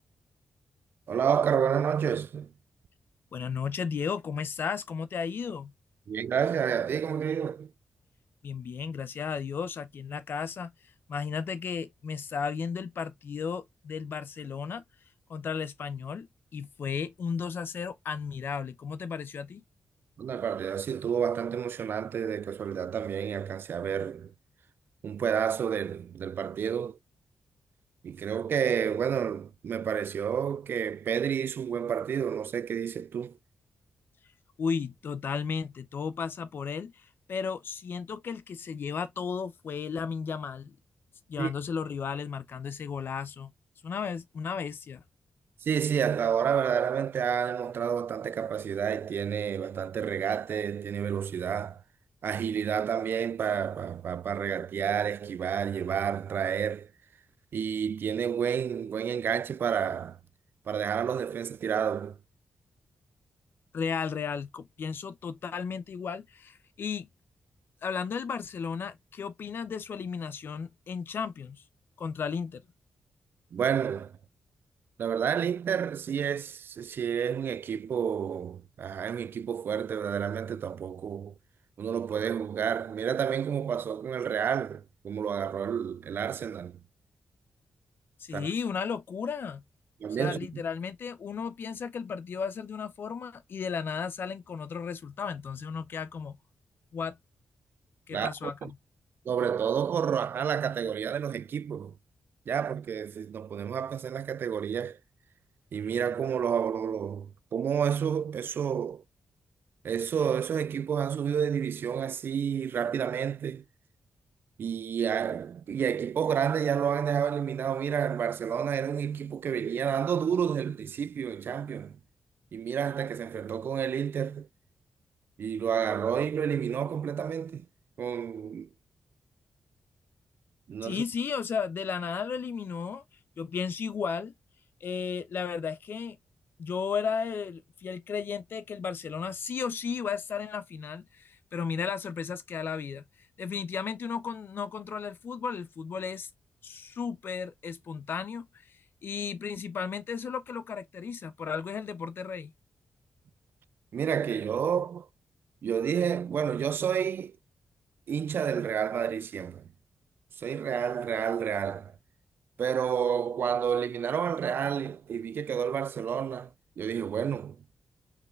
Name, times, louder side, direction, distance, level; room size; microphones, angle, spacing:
voice 1, 1.1-2.5 6.1-7.7 20.2-24.3 25.0-27.0 28.0-33.4 41.4-41.5 45.6-51.8 52.2-56.9 57.5-60.2 60.7-62.2 73.5-74.1 75.0-81.3 81.8-86.8 88.3-88.5 90.0-90.4 98.1-98.7 99.3-101.9 102.5-105.0 105.7-109.0 109.8-113.6 114.6-122.0 122.5-124.5 125.4-127.6 128.0-128.7 130.7-131.0 153.9-155.1 155.6-157.3 158.1-159.7 160.4-161.9 162.6-166.5 166.8-167.6, right 8 dB, 65° right, 0.3 m, -30 dB
voice 2, 3.3-5.7 8.4-14.8 15.3-19.6 34.6-40.8 41.3-43.5 43.8-45.0 63.7-67.1 67.8-71.6 72.0-72.6 88.2-89.6 90.2-96.4 96.9-97.2 98.1-98.8 130.8-133.0 133.4-134.3 134.8-136.2 136.6-143.0 143.4-146.3 146.6-152.5, left 6 dB, 65° left, 0.7 m, -34 dB
5.0 x 3.3 x 3.1 m
cardioid pair, 75°, 4 cm